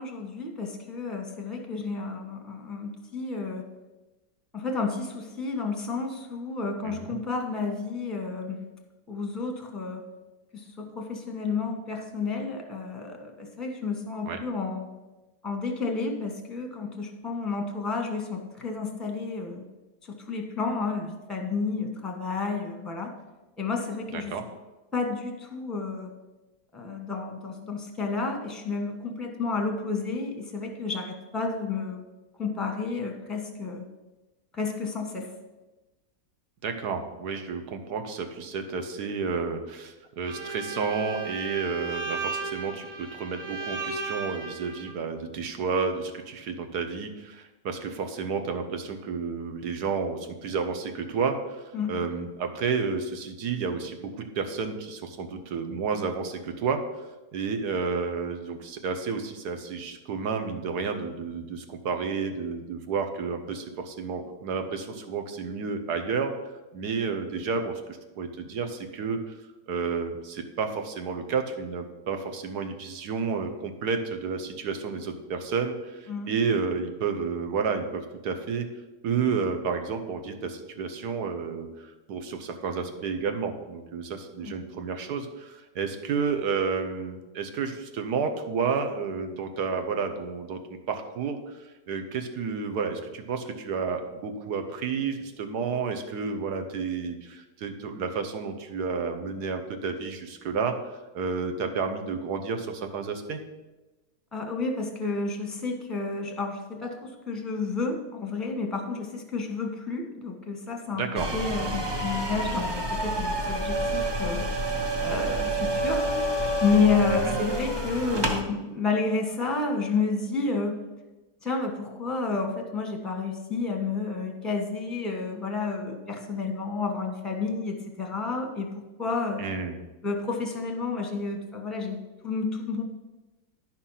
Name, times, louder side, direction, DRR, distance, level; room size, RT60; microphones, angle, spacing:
voice 1, 0.0-3.6 4.5-8.6 9.1-10.0 10.5-14.9 15.4-19.6 20.0-23.1 23.6-24.3 24.9-26.1 26.7-32.0 32.4-33.8 34.5-35.3 51.7-51.9 76.1-76.3 84.4-84.6 104.3-111.0 111.3-114.5 115.0-116.1 116.6-120.8 121.4-128.7 129.0-129.4 130.0-132.0 132.2-132.8, left 4 dB, ahead, 1 dB, 0.9 m, -30 dB
voice 2, 6.8-7.2 14.2-14.4 24.1-24.4 36.6-56.8 57.3-66.3 66.7-67.8 68.1-69.4 69.7-78.7 79.0-100.8 101.1-103.4 110.9-111.3 117.1-117.4 129.4-129.8, right 5 dB, 75° right, 7 dB, 1.4 m, -31 dB
Bowed string instrument, 40.2-44.9, right 4 dB, 55° right, 1.3 m, -35 dB
sound 1, 111.2-118.4, right 1 dB, 40° right, 0.3 m, -28 dB
10.5 x 4.6 x 5.6 m, 1.1 s
omnidirectional pair, 1.8 m